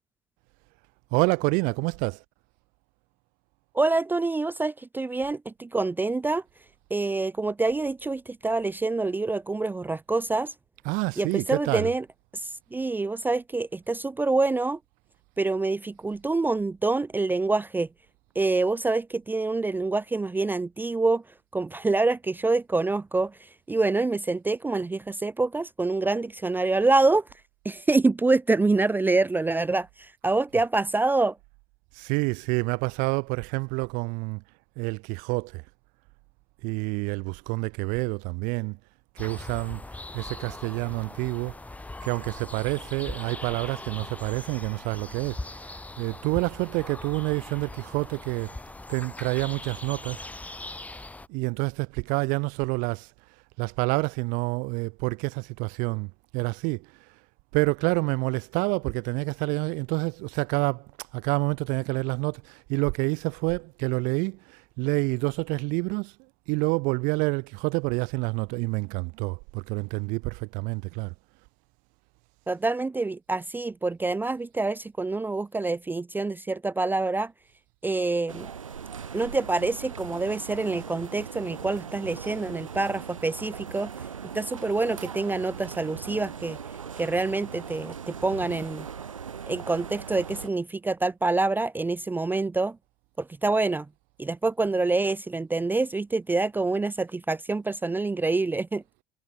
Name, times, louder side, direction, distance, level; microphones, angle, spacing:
voice 1, 1.1-2.2 10.8-11.9 32.0-34.4 34.8-35.6 36.6-38.8 39.2-39.8 40.1-41.6 42.0-45.5 46.0-48.5 48.9-50.2 51.3-53.1 53.6-56.9 57.5-66.1 66.5-71.1, right 29 dB, 55° right, 0.8 m, -28 dB
voice 2, 3.7-6.4 6.9-10.5 11.2-12.0 12.4-14.8 15.4-17.9 18.4-21.2 21.5-27.3 27.6-31.4 72.5-77.3 77.8-78.5 79.1-83.9 84.3-86.6 87.0-88.9 89.5-92.8 93.2-93.9 94.2-98.8, right 3 dB, 10° right, 0.5 m, -26 dB
sound 1, 39.2-51.3, left 2 dB, 10° left, 1.6 m, -40 dB
sound 2, 78.3-90.5, right 7 dB, 85° right, 2.8 m, -39 dB
figure-of-eight pair, 70°, 16 cm